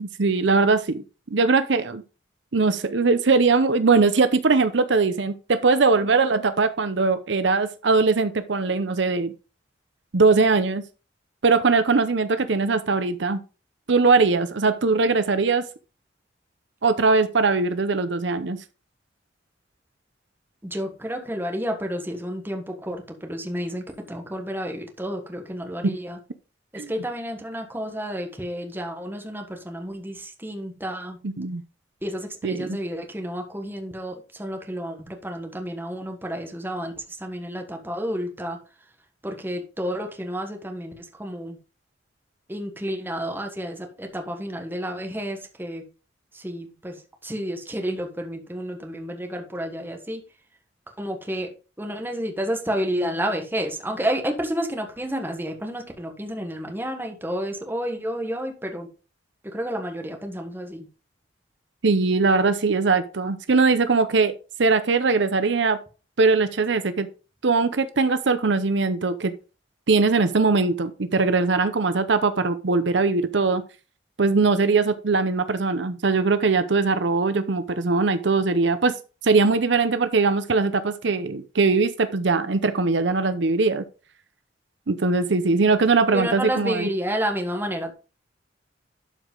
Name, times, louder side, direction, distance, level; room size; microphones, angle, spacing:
voice 1, 0.0-2.0 2.5-9.3 10.1-10.8 11.4-13.4 13.9-15.6 16.8-18.6 25.8-25.9 26.7-26.9 31.2-31.6 32.4-32.8 61.8-64.3 64.6-65.8 66.2-67.1 67.4-69.3 69.9-73.6 74.2-79.0 79.2-83.8 84.9-86.9, right 4 dB, 70° right, 0.7 m, -21 dB
voice 2, 20.6-26.2 26.7-31.2 32.0-38.6 39.2-41.6 42.5-45.9 46.3-50.2 51.0-51.5 51.8-58.9 59.5-60.9 86.1-87.9, equal, 10° right, 1.4 m, -30 dB
11.5 x 5.1 x 3.8 m
head